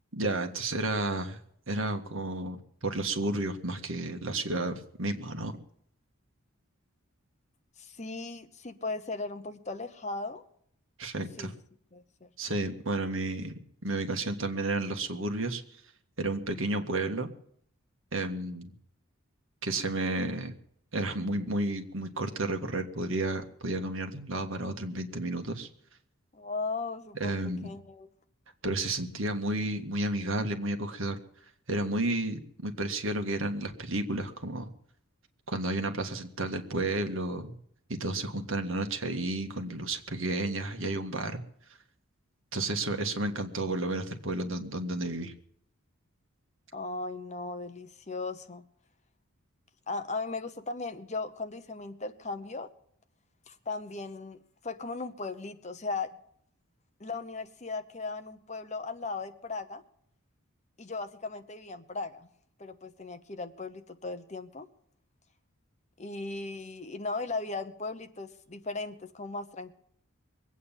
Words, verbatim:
Ya, entonces era, era como por los suburbios más que la ciudad misma, ¿no? Sí, sí puede ser, era un poquito alejado. Perfecto. Sí, sí puede ser. Sí, bueno, mi, mi ubicación también era en los suburbios. Era un pequeño pueblo em, que se me... Era muy, muy, muy corto de recorrer. Podría, podía caminar de un lado para otro en veinte minutos. Wow, súper Em, pequeño. pero se sentía muy, muy amigable, muy acogedor. Era muy, muy parecido a lo que eran las películas, como cuando hay una plaza central del pueblo y todos se juntan en la noche ahí con luces pequeñas y hay un bar. Entonces eso, eso me encantó, por lo menos del pueblo don- don- donde viví. Ay, no, delicioso. A, a mí me gusta también, yo cuando hice mi intercambio, también fue como en un pueblito, o sea, la universidad quedaba en un pueblo al lado de Praga y yo básicamente vivía en Praga, pero pues tenía que ir al pueblito todo el tiempo. Y, y no, y la vida en pueblito es diferente, es como más tranquila,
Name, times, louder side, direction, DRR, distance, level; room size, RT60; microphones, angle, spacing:
voice 1, 0.1-1.4 1.7-5.6 11.0-11.5 12.4-15.6 16.2-17.3 18.1-18.7 19.6-20.5 20.9-25.7 27.2-27.7 28.6-31.2 31.7-34.7 35.5-37.5 37.9-41.4 42.5-45.3, right 2 dB, 65° right, 6 dB, 1.8 m, -32 dB
voice 2, 7.8-10.4 11.4-11.6 11.9-12.3 26.3-27.4 27.6-28.1 46.7-48.6 49.9-52.7 53.5-54.4 54.6-56.2 57.0-59.8 60.8-62.3 62.6-64.7 66.0-69.7, left 3 dB, 30° left, 9 dB, 1.0 m, -37 dB
22.5 x 8.7 x 7.4 m, 0.67 s
head